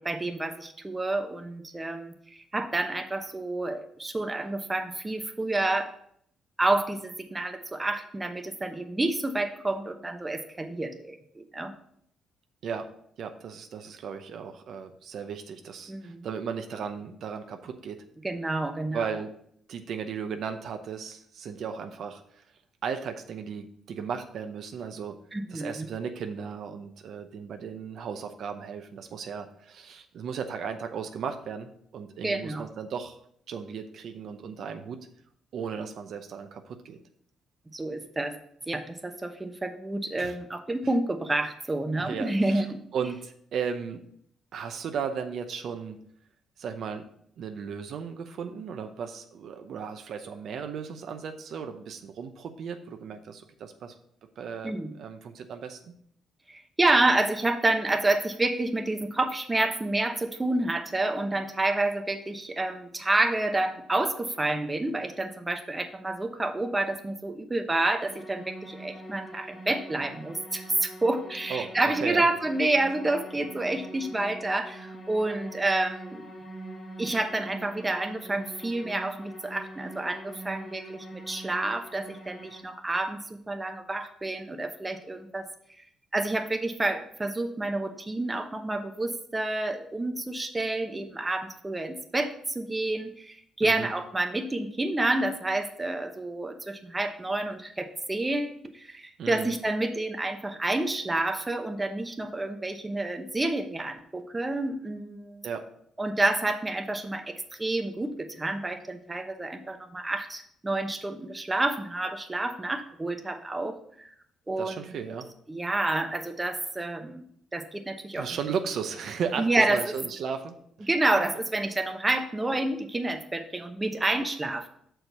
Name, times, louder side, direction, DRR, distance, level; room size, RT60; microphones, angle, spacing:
voice 1, 0.0-5.9 6.6-11.7 15.9-16.3 18.2-19.1 25.3-25.9 32.2-32.7 37.7-38.3 38.7-42.8 54.6-54.9 56.5-76.2 77.0-85.5 86.1-105.5 106.0-114.1 114.5-114.9 115.5-117.2 117.5-118.3 119.4-119.9 120.8-124.7, right 2 dB, 20° right, 5 dB, 0.8 m, -29 dB
voice 2, 13.2-18.0 18.9-19.3 19.7-22.4 22.8-25.1 25.5-33.2 33.5-35.0 35.5-37.0 40.2-40.3 42.0-42.6 42.9-44.0 44.5-46.0 46.6-47.0 47.4-53.9 54.4-55.9 71.5-71.7 72.0-72.3 93.6-93.9 99.2-99.5 105.4-105.6 114.6-115.3 118.2-120.9, right 6 dB, 65° right, 6 dB, 0.7 m, -35 dB
sound 1, 68.0-82.6, right 1 dB, 15° left, 1.7 m, -44 dB
6.4 x 4.5 x 5.4 m, 0.67 s
cardioid pair, 90°, 0 cm